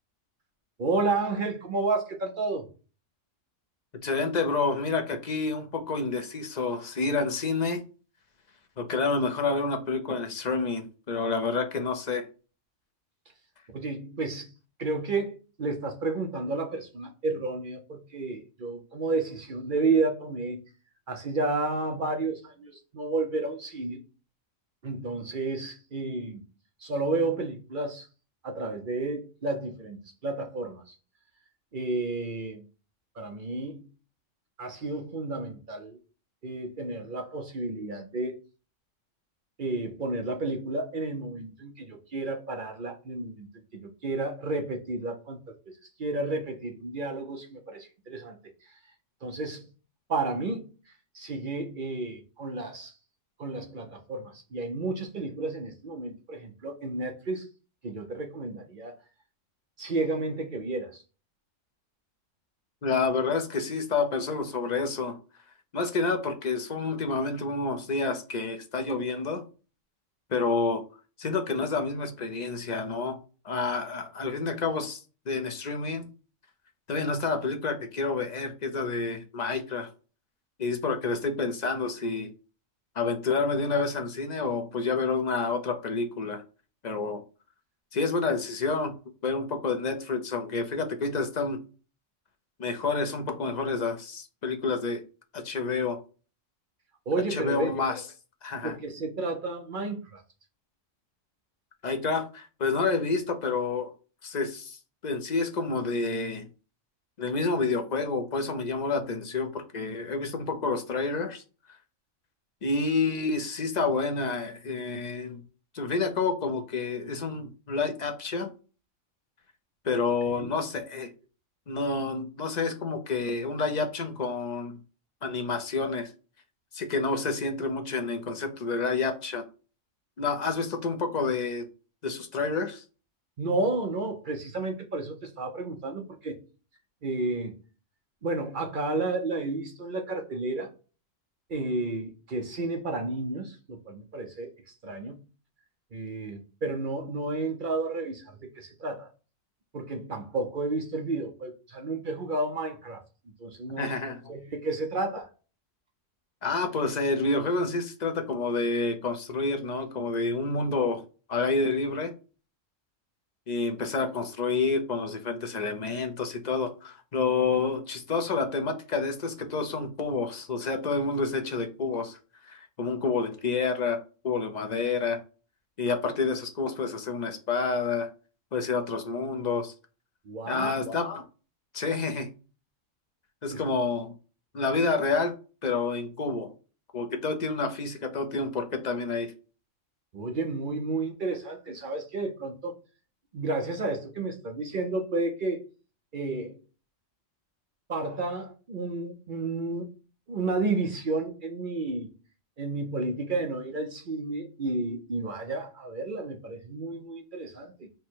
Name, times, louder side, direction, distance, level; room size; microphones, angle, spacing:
voice 1, 0.8-2.7 13.7-14.5 14.8-20.6 21.1-24.0 24.8-26.4 26.8-28.1 28.4-30.9 31.7-32.6 33.2-33.8 34.6-36.0 36.4-38.4 39.6-45.4 45.7-48.4 49.2-49.7 50.1-50.7 51.1-52.9 53.4-57.5 57.8-58.9 59.8-61.0 97.1-97.7 98.5-100.2 120.3-120.5 133.4-136.4 137.0-137.6 138.2-140.7 141.5-144.5 144.8-145.1 145.9-149.1 149.7-153.0 153.4-154.0 154.3-155.3 180.3-180.7 183.5-183.6 190.1-192.7 193.3-195.6 196.1-196.6 197.9-199.9 200.3-202.1 202.6-207.7, right 3 dB, 50° right, 0.7 m, -31 dB
voice 2, 4.0-7.8 8.8-12.3 62.8-65.2 65.7-69.4 70.3-70.8 71.2-73.2 73.4-75.0 75.3-76.0 76.9-79.9 80.6-82.3 83.0-86.4 86.8-87.2 87.9-88.9 89.2-91.6 92.6-95.0 95.3-96.0 97.3-98.0 98.4-98.7 101.8-103.9 104.2-104.8 105.0-106.5 107.2-111.4 112.6-115.4 115.7-118.5 119.8-121.1 121.7-124.8 125.2-126.1 126.7-129.4 130.2-131.7 132.0-132.8 153.8-154.2 156.4-161.0 161.3-162.1 163.5-172.2 172.5-174.0 174.2-175.2 175.8-178.1 178.5-179.7 180.5-181.2 181.7-182.3 183.4-184.1 184.5-185.3 185.6-186.5 186.9-189.3, left 4 dB, 45° left, 0.6 m, -29 dB
4.5 x 2.1 x 4.4 m
omnidirectional pair, 1.3 m